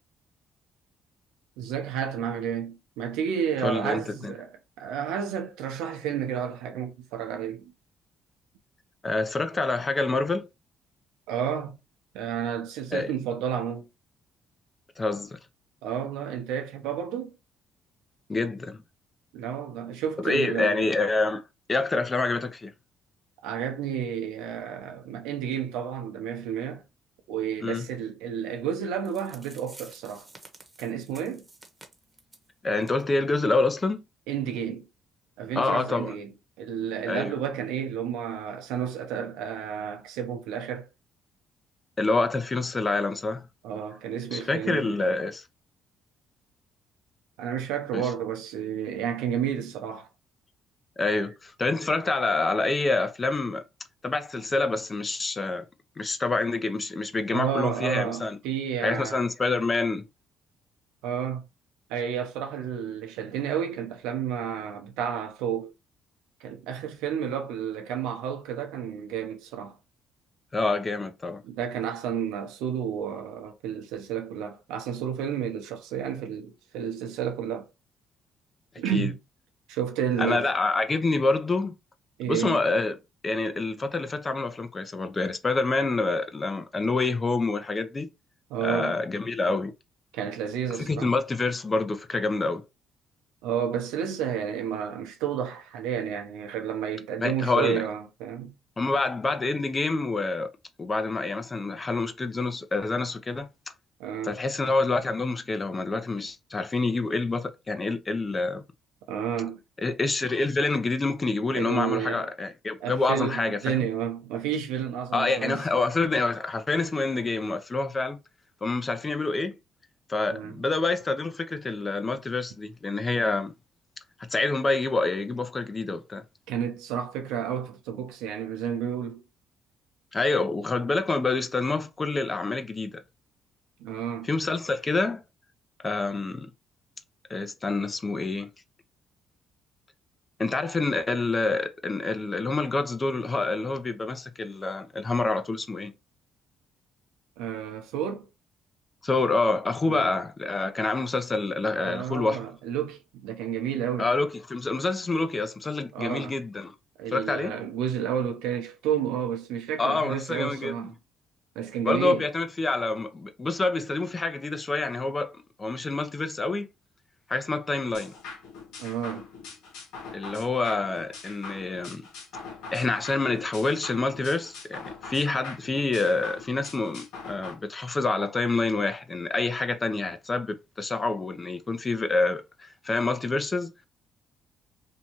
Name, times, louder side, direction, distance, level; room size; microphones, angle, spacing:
voice 1, 1.6-4.5 4.8-7.7 11.3-11.8 12.1-13.9 15.8-17.3 19.3-20.9 23.4-26.8 27.3-30.3 30.8-31.4 34.3-34.9 35.4-40.9 43.6-44.9 47.4-50.1 57.3-59.2 61.0-61.5 61.9-65.7 66.4-69.8 71.4-77.7 78.8-79.2 79.7-80.5 82.2-82.6 88.5-89.0 90.1-91.1 93.4-98.6 104.0-104.4 109.1-109.6 111.5-112.3 112.8-115.6 120.3-120.6 126.5-129.2 133.8-134.3 147.4-148.3 149.9-150.1 151.7-154.1 155.9-156.4 157.0-160.9 161.6-162.3 168.8-169.3, right 8 dB, 90° right, 0.6 m, -31 dB
voice 2, 3.6-4.3 9.0-10.5 12.9-13.1 15.0-15.4 18.3-18.8 20.2-21.4 21.7-22.7 27.6-27.9 32.6-34.0 35.6-36.1 37.1-37.3 42.0-43.4 44.3-45.4 47.9-48.0 51.0-53.6 54.0-55.6 56.0-58.4 58.8-60.1 70.5-71.4 78.9-79.1 80.2-81.7 82.3-83.0 83.2-88.1 88.6-89.7 90.9-92.6 97.2-97.8 98.8-100.5 100.8-103.5 104.2-108.6 109.8-113.6 115.1-118.2 118.6-119.6 120.1-123.5 124.3-126.2 130.1-133.0 134.3-135.2 135.8-136.5 137.3-138.5 140.4-145.9 149.0-152.4 154.0-156.7 157.1-157.5 159.8-160.9 161.8-165.3 165.6-166.7 167.3-168.1 170.1-172.0 172.7-183.7, left 3 dB, 30° left, 0.5 m, -27 dB
sound 1, 28.7-28.8 29.0-32.5 32.8-33.0 33.3-33.4 33.9-34.0, right 2 dB, 25° right, 0.9 m, -50 dB
sound 2, 167.9-177.5, left 4 dB, 85° left, 0.9 m, -43 dB
2.7 x 2.3 x 2.9 m
supercardioid pair, 75°, 0 cm